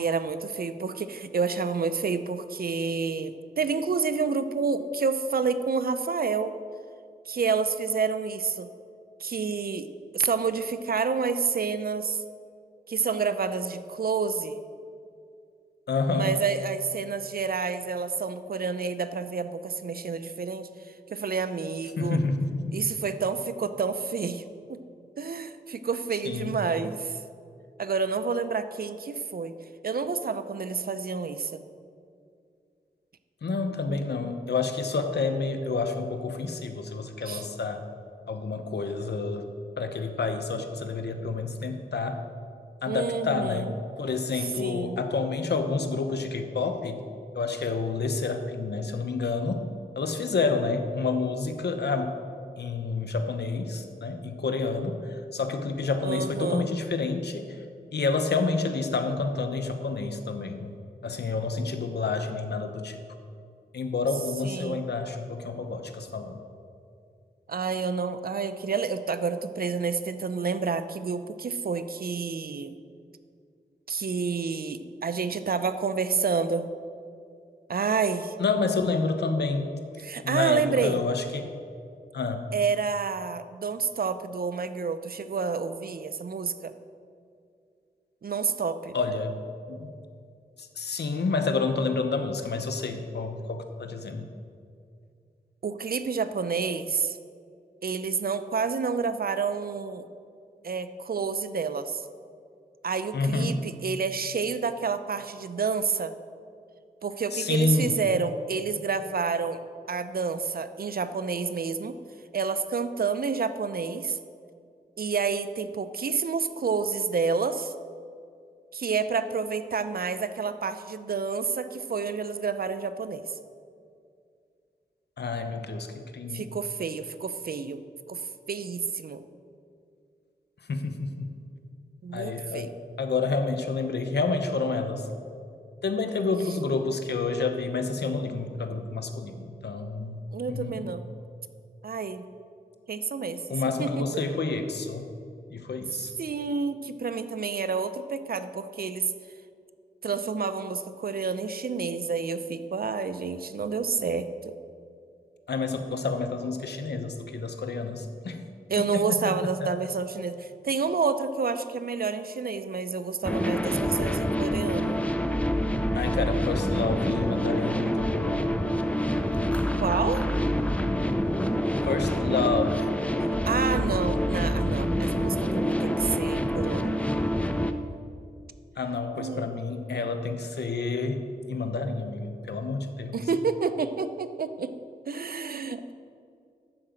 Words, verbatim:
Era muito feio, porque eu achava muito feio, porque teve inclusive um grupo que eu falei com o Rafael, que elas fizeram isso, que só modificaram as cenas que são gravadas de close, mas Aham. a- as cenas gerais elas são no coreano e aí dá pra ver a boca se mexendo diferente. Que eu falei, amigo, isso foi tão, ficou tão feio. Ficou feio Sim, sim. demais. Agora eu não vou lembrar quem que foi. Eu não gostava quando eles faziam isso. Não, também não. Eu acho que isso até é meio, eu acho um pouco ofensivo. Se você quer lançar alguma coisa para aquele país, eu acho que você deveria pelo menos tentar adaptar, né? Por Uhum. exemplo, Sim. atualmente alguns grupos de K-pop, eu acho que é o Le Sserafim, né? Se eu não me engano, elas fizeram, né? Uma música ah, em japonês, né? Em coreano, só que o clipe japonês foi totalmente Uhum. diferente e elas realmente ali estavam cantando em japonês também. Assim, eu não senti dublagem nem nada do tipo. Embora algumas eu ainda Sim. acho um pouquinho robóticas falando. Ai, eu não. Ai, eu queria. le- Eu, agora eu tô presa nesse tentando lembrar que grupo que foi que. Que a gente tava conversando. Ai. Não, mas eu lembro também, na Ah, época, eu lembrei. acho que. Ah, Era Don't Stop do Oh My Girl. Tu chegou a ouvir essa música? Non Stop. olha, sim, mas agora eu não tô lembrando da música, mas eu sei qual, qual que tu tá dizendo. O clipe japonês, eles não quase não gravaram é, close delas. Aí o clipe, Uhum. ele é cheio daquela parte de dança, porque o que que eles Sim, fizeram? Eles gravaram a dança em japonês mesmo, elas cantando em japonês, e aí tem pouquíssimos closes delas, que é para aproveitar mais aquela parte de dança que foi onde elas gravaram em japonês. ai meu Deus, que crime. Ficou feio, ficou feio, ficou feíssimo, Aí, muito a- feio. agora realmente eu lembrei que realmente foram elas. Também teve outros grupos que eu já vi, mas assim, eu não ligo muito pra grupo masculino. Então, Eu também uhum. não. Ai, quem são O esses? máximo que eu gostei foi EXO. E foi isso. Sim, que pra mim também era outro pecado, porque eles transformavam música coreana em chinesa. E eu fico, ai, gente, não deu certo. Ai, mas eu gostava mais das músicas chinesas do que das coreanas. Eu não gostava das- da, versão chinesa. Tem uma ou outra que eu acho que é melhor em chinês, mas eu gostava mais das versões em coreano. Ai, cara, First Love eu adoraria muito ver. Qual? First Love. Ah, não, na, ah, não. Essa música pra mim tem que ser em coreano. Ah, não, pois pra mim ela tem que ser em mandarim, amiga. Pelo amor de Deus.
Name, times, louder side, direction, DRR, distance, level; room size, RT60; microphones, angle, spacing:
voice 1, 0.0-6.5 7.3-8.7 9.2-9.9 10.1-12.2 12.9-14.6 16.1-20.7 21.1-22.2 22.7-24.4 24.7-24.8 25.2-27.2 27.8-29.5 29.8-31.6 37.2-37.5 42.9-43.7 44.4-45.0 56.0-56.7 64.4-64.9 67.5-72.8 73.9-76.7 77.7-78.4 80.0-81.0 82.5-86.7 88.2-88.9 95.6-97.2 97.8-100.0 100.6-102.0 102.8-106.1 107.0-109.6 109.9-112.0 112.3-114.2 115.0-117.7 118.7-123.3 126.3-127.8 128.1-128.2 128.5-129.2 132.0-132.7 140.3-141.1 141.8-142.2 142.9-143.4 143.8-144.2 146.2-149.1 150.0-154.5 158.7-165.0 169.8-170.2 173.4-177.0 179.1-179.4 183.1-184.7 185.1-185.9, right 5 dB, 60° right, 12 dB, 0.6 m, -29 dB
voice 2, 15.9-16.3 22.0-22.8 26.2-26.6 33.4-37.8 38.3-39.4 39.8-42.2 42.8-43.7 44.0-47.0 47.3-49.7 50.0-52.1 52.6-57.6 57.9-60.7 61.0-63.0 63.7-66.4 78.4-79.8 80.2-81.5 82.1-82.5 88.9-89.4 89.7-89.9 90.6-94.2 103.1-103.6 107.3-108.0 125.2-126.4 130.7-131.3 132.1-132.7 133.0-135.1 135.8-140.2 140.5-140.9 143.5-145.1 145.5-146.1 155.5-158.4 158.8-159.3 165.9-168.4 171.8-172.8 178.8-183.2, left 4 dB, 80° left, 7 dB, 0.9 m, -29 dB
sound 1, 163.2-177.7, equal, 10° left, 0.7 m, -27 dB
12.0 x 5.0 x 7.6 m, 2.3 s
cardioid pair, 50°, 17 cm